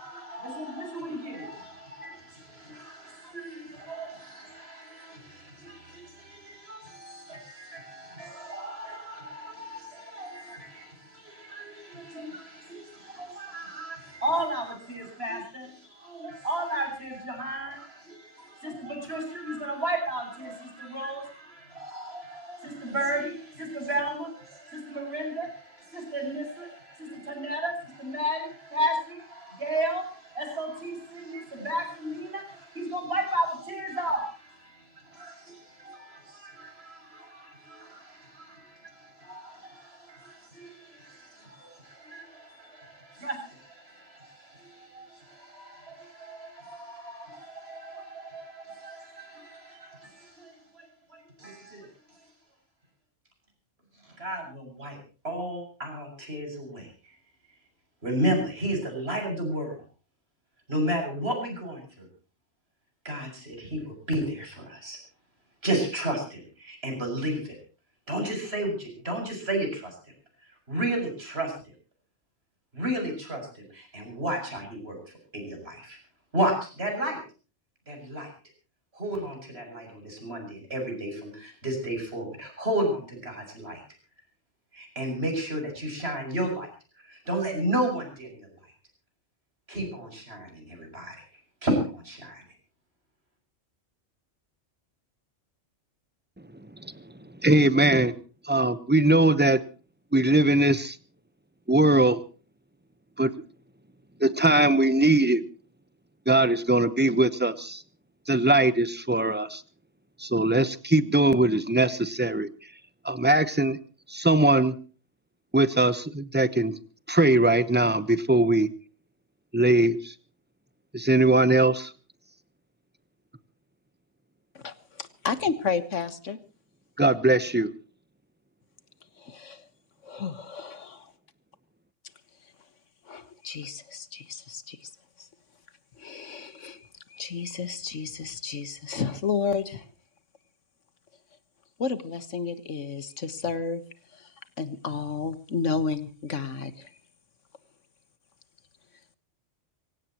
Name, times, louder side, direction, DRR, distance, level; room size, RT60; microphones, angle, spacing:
voice 1, 0.0-52.3 53.9-55.0 55.2-57.2 58.0-59.8 60.7-62.1 63.0-65.0 65.6-67.6 68.1-70.1 70.4-71.6 72.7-76.0 76.3-77.2 77.9-78.3 78.9-83.8 84.7-86.7 86.9-88.7 89.7-91.2 91.6-92.5, right 1 dB, 55° right, 3 dB, 7.6 m, -33 dB
voice 2, 97.4-98.1 98.5-99.6 100.1-101.0 101.7-102.2 103.2-103.3 104.2-105.4 106.3-107.8 108.3-109.6 110.2-112.5 113.0-113.8 114.1-114.7 115.5-116.8 117.1-118.7 119.5-120.1 120.9-121.9 127.0-127.7, right 2 dB, 10° right, 14 dB, 0.9 m, -21 dB
voice 3, 124.5-126.4 129.2-129.6 130.0-131.1 133.1-134.9 135.2-135.3 136.0-139.9 141.8-143.8 144.1-144.3 144.6-146.9, left 5 dB, 75° left, 12 dB, 1.8 m, -32 dB
25.5 x 17.0 x 3.0 m, 0.37 s
omnidirectional pair, 1.3 m